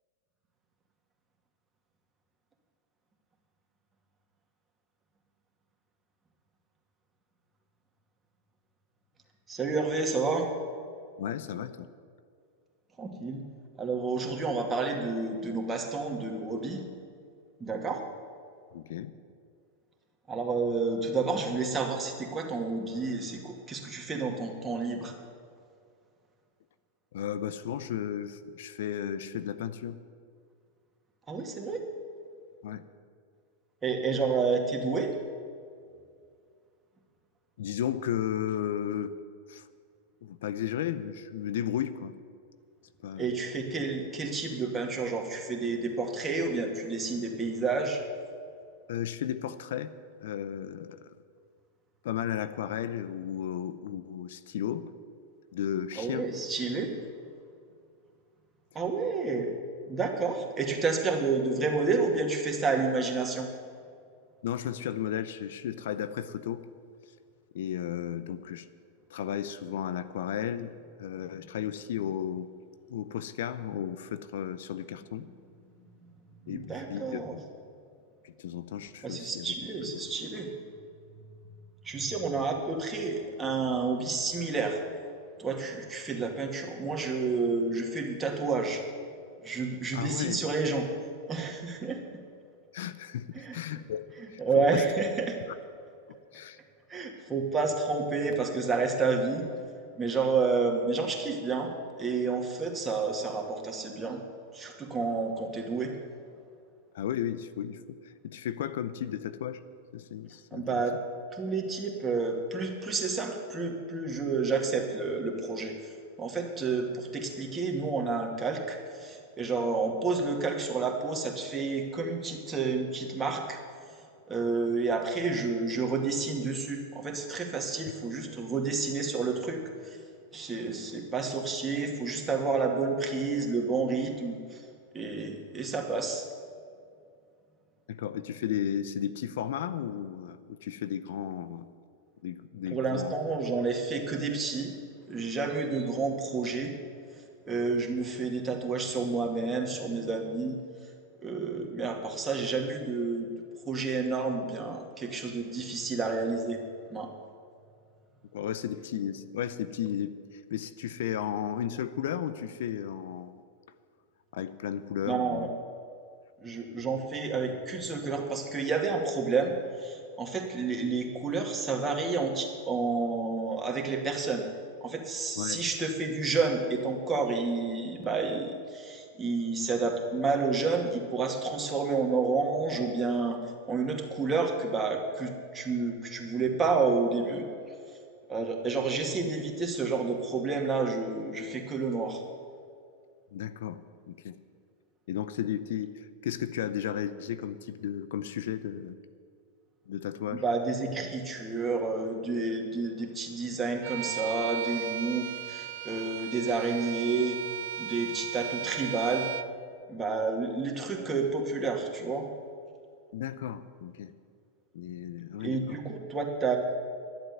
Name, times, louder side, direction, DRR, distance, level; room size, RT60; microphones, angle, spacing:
voice 1, 9.5-10.5 13.0-13.4 13.8-16.8 17.6-18.0 20.3-25.2 31.3-31.8 33.8-35.1 43.2-48.0 56.0-57.0 58.7-59.6 59.9-63.5 76.3-77.4 79.0-80.5 81.8-84.8 85.4-88.8 89.4-90.9 91.3-92.0 93.3-93.6 94.4-95.4 96.9-99.4 100.0-101.7 102.0-104.2 104.5-105.9 110.5-110.9 111.3-115.9 116.2-123.6 124.3-130.0 130.3-134.6 134.9-136.3 142.7-144.7 145.1-146.7 147.5-150.6 151.2-153.3 153.7-156.6 156.9-157.1 165.0-165.5 166.4-174.5 174.8-183.4 183.7-187.4 188.3-192.2 200.3-207.4 207.8-209.3 209.9-212.3 215.4-216.6, right 4 dB, 20° right, 1 dB, 2.3 m, -30 dB
voice 2, 11.2-11.9 18.7-19.1 27.1-30.0 32.6-32.8 37.6-39.1 39.5-39.7 40.2-42.1 43.0-43.3 48.9-49.9 50.2-51.1 52.0-54.9 55.5-56.3 64.4-66.6 67.5-68.7 69.1-70.7 71.0-72.5 72.9-75.3 76.5-77.4 78.2-79.5 79.8-80.1 89.9-90.4 92.7-94.0 94.3-94.8 96.3-96.6 106.9-109.6 109.9-110.8 137.9-141.6 142.2-143.1 158.3-163.4 164.3-165.5 175.4-175.6 193.3-193.8 194.1-194.4 195.1-199.0 199.9-200.4 213.1-214.1 214.7-215.8, left 10 dB, 75° left, 14 dB, 0.6 m, -34 dB
Bowed string instrument, 203.8-209.5, right 10 dB, 70° right, 0.5 m, -36 dB
12.0 x 7.8 x 9.7 m, 2.3 s
hypercardioid pair, 110°, 0 cm